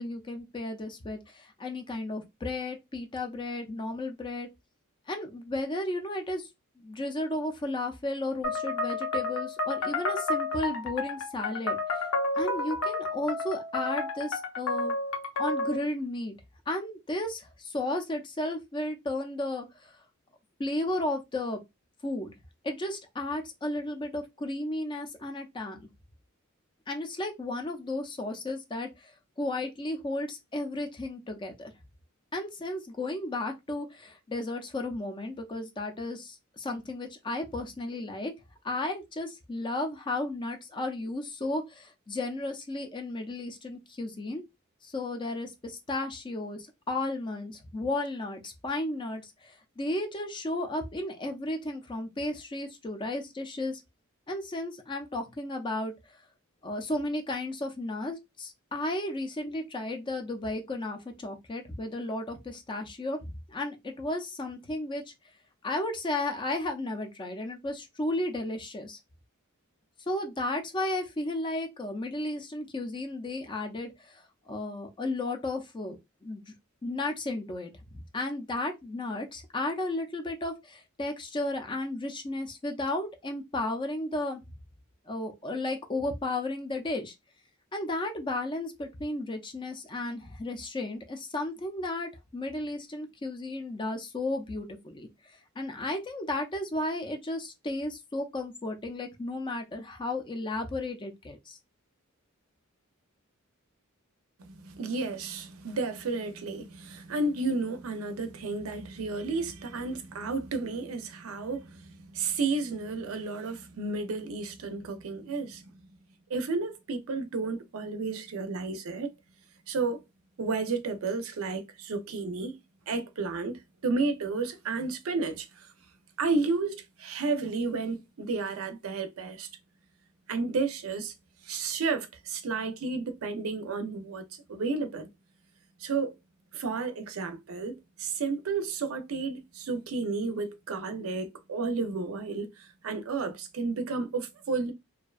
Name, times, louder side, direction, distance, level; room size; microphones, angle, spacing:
voice 1, 0.0-4.5 5.1-6.5 6.8-12.0 12.3-15.0 15.4-16.3 16.7-19.9 20.6-21.6 22.0-22.3 22.6-25.9 26.9-29.1 29.4-31.7 32.3-38.3 38.6-44.4 44.8-53.8 54.3-55.9 56.6-65.0 65.6-69.0 70.1-76.5 76.8-84.4 85.1-87.1 87.7-95.1 95.6-101.6, left 2 dB, 20° left, 0.4 m, -34 dB
sound 1, 8.4-15.8, left 2 dB, 85° left, 0.6 m, -31 dB
voice 2, 104.4-115.6 116.3-119.1 119.7-120.0 120.4-122.6 122.9-125.7 126.2-129.5 130.3-131.1 131.4-135.1 135.8-136.2 136.5-144.7, right 3 dB, 75° right, 0.5 m, -32 dB
2.5 x 2.1 x 2.3 m
head